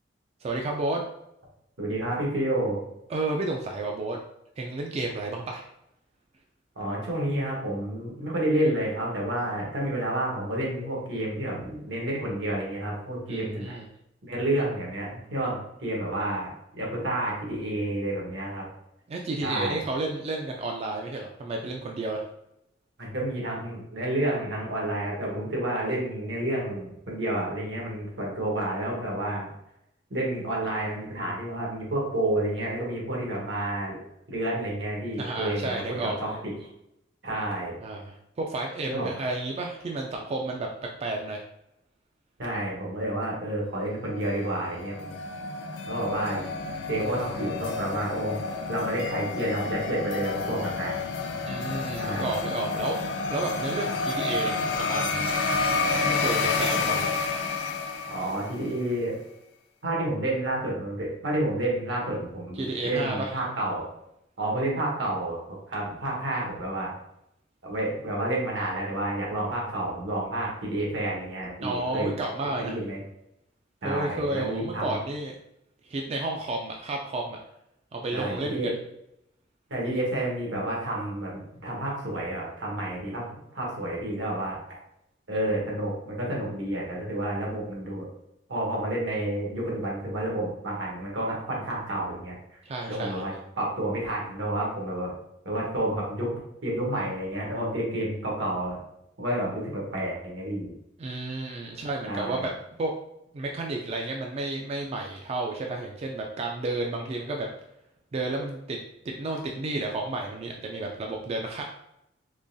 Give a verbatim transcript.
สวัสดีครับโบ๊ทสวัสดีครับพี่ฟิวเออไม่สงสัยว่าโบ๊ทเอ็งเล่นเกมอะไรบ้างปะอ๋อช่วงนี้ครับผมไม่ค่อยได้เล่นเลยครับแต่ว่าถ้ามีเวลาว่างผมก็เล่นพวกเกมที่แบบเน้นเล่นคนเดียวอะไรเงี้ยครับพวกเกอืมเนื้อเรื่องอย่างเนี้ยที่ว่าเกมแบบว่ายากุซ่า จี ที เอ ออะไรแบบเนี้ยครับเนี่ย ใช่ จี ที เอ นี่เขาเล่นเล่นกันออนไลน์ไม่ใช่เหรอทำไมไปเล่นคนเดียวล่ะมันก็มีทั้งเนื้อเรื่องทั้งออนไลน์ครับแต่ผมรู้สึกว่าเล่นเนื้อเรื่องคนเดียวอะอะไรเงี้ยมันส่วนตัวกว่าแล้วแบบว่าเล่นออนไลน์มีปัญหาที่ว่ามีพวกโปรอะไรเงี้ยแล้วก็มีพวกที่แบบมาเลื้อนอะไรเงี้ยที่อ่าเคยใช่พวกที่แบนึกออกบท็อกซิกใช่ อ่าพวก ไฟว์ เอ็ม ออะไรอย่างงี้ปะที่มันสังคมมันแบบแปลกๆหน่อยใช่ผมก็เลยว่าเออขอเล่นคนเดียวดีกว่าอะไรเงี้ยก็บอกว่าเซลล์ก็ต้องอยู่ต้องแบบว่าโอ้เราไม่ได้ใครเครียดเราจะเครียดไปเลยเราพวกต่างอืมๆใช่นึกออกนึกออกแล้วแล้วแบบในเรื่อง จี ที เอ เอเนี่ยประมาณไหนไม่เคยเล่นเกมก่อนอ๋อ จี ที เอ ภาคที่ผมเล่นล่าสุดมันเป็นภาคที่ผมเล่นล่าสุดผม จี ที เอ เล่นห้าปะภาคเก่าอ๋อไม่ได้ภาคเก่าครับภาคห้าผมแบบว่าเอาไว้แบบว่าเล่นมานานแล้วแต่ว่าอยากลองภาคเก่าผมลองภาค จี ที เอ แฟนอย่างเงี้ยอ๋อพี่เคยเก่ามากนะได้ยินไหมเคใช่ยเคยโหเมื่อมันทำ ก่อนนี่ฮิตในห้องคอมอะคาบคอมอะเอาไปลใช่ที่งเล่นกันแต่ดีเอสแอมีแบบว่าทำแบบทำภาพสวยอะทำใหม่ดีภาพภาพสวยดีแล้วแบบว่าเออสนุกมันก็สนุกดีอะแต่รู้สึกว่าระบบมันดูพอพอมาเล่นในยุคปัจจุบันรู้สึกว่าระบบบางอันมันก็ค่อนข้างเก่าอย่างเงี้ยใช่แล้วผใช่ มแบบว่าปรับตัวไม่ทันแล้วว่าผมแบบว่าแบบว่าโตกับยุคเกมยุคใหม่อะไรเงี้ยแล้วพอเกมเกมเก่าๆผมก็แบบรู้สึกแปลกๆอย่างเงี้ยดีอืมใช่เหมือนกับว่าแบบใช่พวกเมคานิกอะไรเงี้ยมันไม่ไม่ใหม่เท่าใช่ป่ะอย่างเช่นแบบการเดินบางทีมันก็แบบเดินแล้วมันติดติดโน่นติดนี่แต่ของใหม่มันเนี่ยอาจจะมีแบบระบบเดินขัด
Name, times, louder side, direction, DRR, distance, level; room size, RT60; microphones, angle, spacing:
voice 1, 0.4-1.0 3.1-4.2 4.6-5.6 13.3-13.9 19.1-22.3 35.2-36.2 37.8-41.4 51.5-53.0 53.3-55.2 56.0-57.1 62.6-63.3 71.6-72.8 73.8-75.4 75.8-77.4 77.9-78.8 92.6-93.2 101.0-102.5 102.8-102.9 103.3-107.5 108.1-108.8 109.0-111.6, right 2 dB, 35° right, 1 dB, 0.3 m, -31 dB
voice 2, 1.8-2.8 6.8-13.8 14.3-18.7 19.4-19.8 23.0-29.5 30.1-34.0 34.3-36.5 37.2-37.8 38.8-39.1 42.4-45.2 45.9-46.5 46.9-48.4 48.7-51.0 52.0-52.3 56.7-56.9 58.1-59.2 59.8-63.8 64.4-65.4 65.7-66.9 67.6-72.1 72.6-73.0 73.8-74.9 78.1-78.7 79.7-83.2 83.5-84.6 85.3-88.1 88.5-92.4 92.9-95.1 95.4-98.8 99.2-100.7 102.1-102.5, right 1 dB, 80° right, -3 dB, 1.2 m, -30 dB
sound 1, 44.1-58.8, left 4 dB, 85° left, 0.5 m, -30 dB
3.8 x 2.9 x 2.6 m, 0.81 s
head